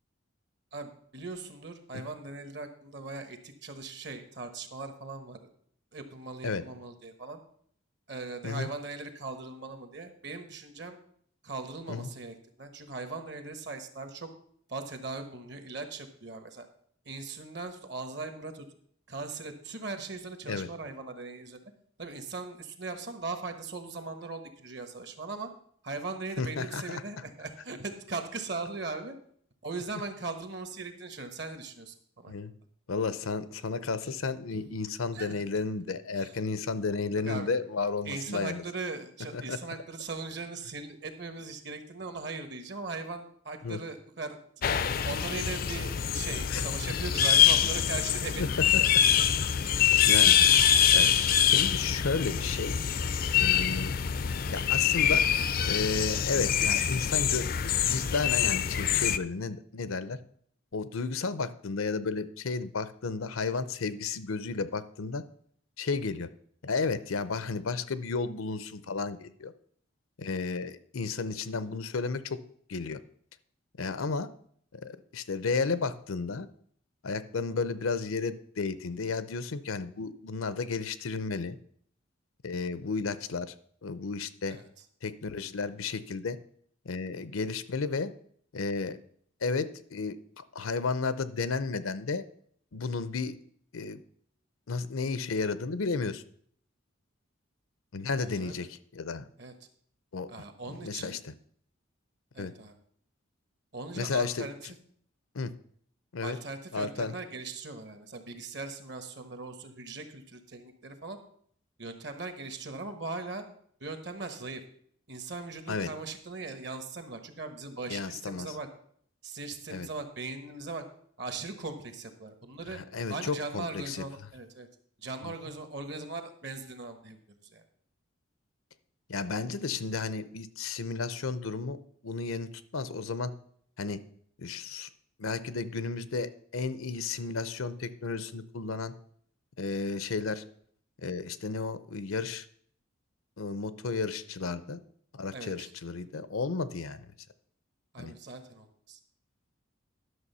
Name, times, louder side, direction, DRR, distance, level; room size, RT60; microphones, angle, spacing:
voice 1, 0.7-5.4 5.9-7.4 8.1-11.0 11.4-14.3 14.7-16.7 17.0-18.6 19.1-21.6 22.0-25.5 25.8-29.1 29.6-32.3 34.5-34.7 35.1-35.3 36.2-36.3 37.3-37.5 38.0-44.4 45.0-48.9 49.8-50.3 84.5-84.6 98.2-98.6 99.4-99.5 100.3-101.2 102.3-102.7 103.7-104.5 106.2-111.2 111.8-113.4 113.8-114.6 115.1-118.7 119.2-120.8 121.2-122.8 123.1-124.7 125.0-127.2 127.5-127.6 145.3-145.7 147.9-149.0, right 3 dB, 55° right, 8 dB, 1.2 m, -39 dB
voice 2, 26.4-27.0 32.3-32.5 32.9-38.6 39.3-39.6 43.6-43.8 46.5-46.7 48.4-49.0 49.8-50.4 50.9-52.7 53.4-54.0 54.5-55.2 55.7-57.5 57.8-60.2 60.7-65.2 65.8-66.3 66.6-69.5 70.2-72.4 72.7-73.0 73.8-74.3 74.7-76.5 77.0-81.6 82.4-83.5 83.8-84.6 85.0-86.4 86.8-88.1 88.5-89.0 89.4-92.2 92.7-93.4 93.7-94.0 94.7-96.2 97.9-99.2 100.1-100.3 100.8-101.3 102.4-102.5 103.9-104.7 105.3-105.5 106.1-106.4 106.7-107.2 115.7-115.9 117.9-118.6 119.7-119.9 122.7-124.0 125.2-125.3 129.1-131.8 132.0-133.3 133.8-134.0 134.4-134.9 135.2-138.9 139.6-140.4 141.0-142.5 143.4-144.8 145.1-147.1 148.0-148.1, left 4 dB, 90° left, 14 dB, 0.6 m, -33 dB
sound 1, 44.6-59.2, left 9 dB, 45° left, 0.4 m, -25 dB
11.0 x 6.5 x 5.5 m, 0.62 s
head